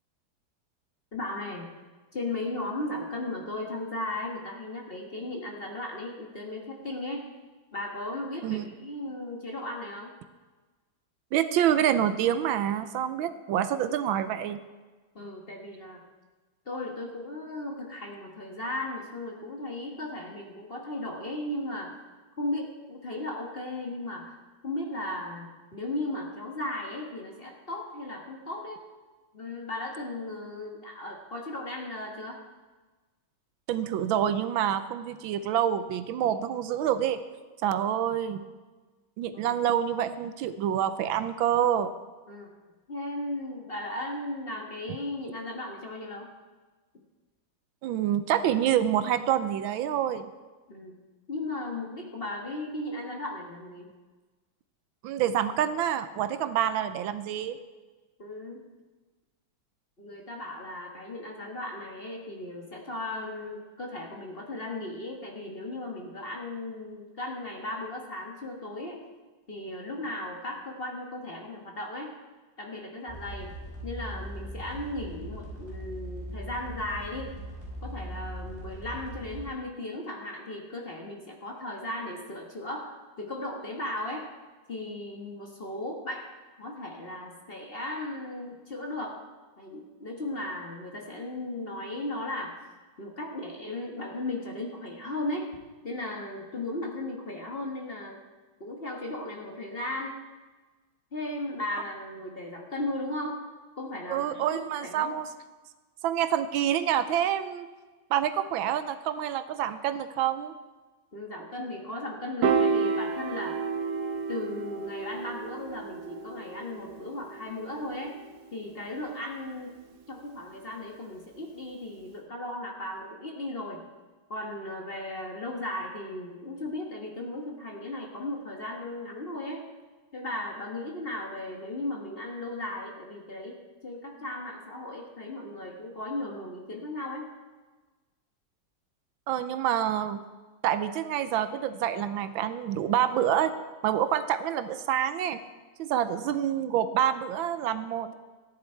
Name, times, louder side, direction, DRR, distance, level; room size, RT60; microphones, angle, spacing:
voice 1, 1.1-1.7 2.1-7.2 7.7-10.1 15.1-16.0 16.7-22.0 22.4-24.4 24.6-28.8 29.3-32.4 42.3-42.5 42.9-46.3 50.7-51.0 51.3-53.9 58.2-58.6 60.0-69.0 69.5-72.1 72.6-73.5 73.8-77.3 77.8-84.3 84.7-86.3 86.6-89.2 89.6-92.5 93.0-95.5 95.8-98.2 98.6-100.2 101.1-103.4 103.7-105.1 111.1-113.6 114.3-118.2 118.5-119.8 120.1-123.8 124.3-129.6 130.1-133.5 133.8-137.3, left 1 dB, 30° left, 0 dB, 1.4 m, -36 dB
voice 2, 11.3-14.6 33.7-37.2 37.6-38.4 39.2-41.9 47.8-50.3 55.0-57.6 104.1-105.3 106.0-107.7 108.1-110.5 139.3-140.2 140.6-143.5 143.8-145.4 145.8-148.1, right 10 dB, 80° right, 12 dB, 1.4 m, -27 dB
sound 1, 73.1-79.5, equal, 5° right, 4.5 m, -40 dB
Piano, 112.4-118.8, right 5 dB, 60° right, 1.2 m, -31 dB
14.0 x 10.5 x 4.5 m, 1.3 s
omnidirectional pair, 2.2 m